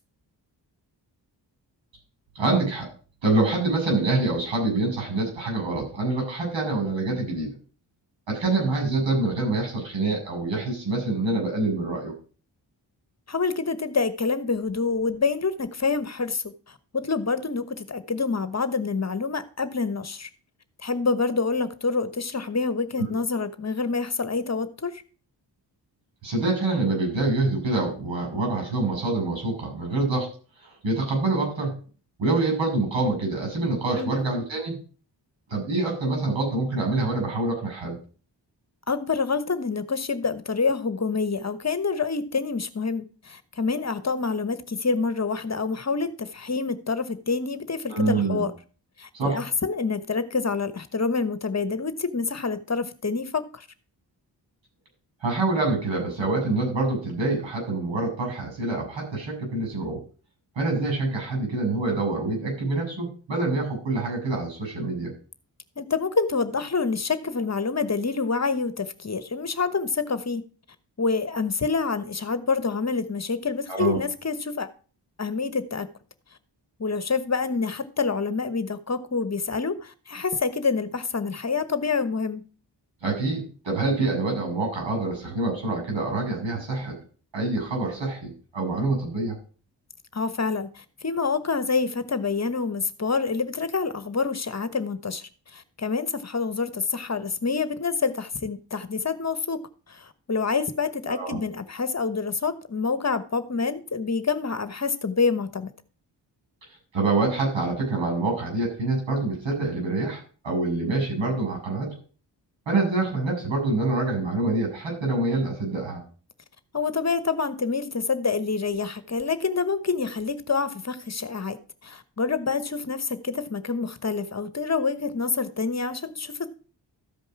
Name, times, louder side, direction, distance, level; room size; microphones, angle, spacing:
voice 1, 2.4-2.9 3.2-7.5 8.3-12.1 26.2-30.3 30.6-31.7 32.2-34.8 35.5-38.0 47.9-48.5 49.1-49.4 55.2-60.0 60.5-65.1 73.7-74.0 83.0-87.0 87.3-89.4 101.1-101.4 106.9-112.0 112.7-116.0, right 2 dB, 85° right, 7.4 m, -26 dB
voice 2, 13.3-20.3 20.8-25.0 34.0-34.2 38.9-48.5 49.0-53.7 65.8-70.4 71.0-74.7 75.2-75.9 76.8-82.4 90.1-99.6 99.9-105.7 116.7-126.5, left 4 dB, 35° left, 1.2 m, -27 dB
14.0 x 5.3 x 6.0 m
cardioid pair, 55°, 44 cm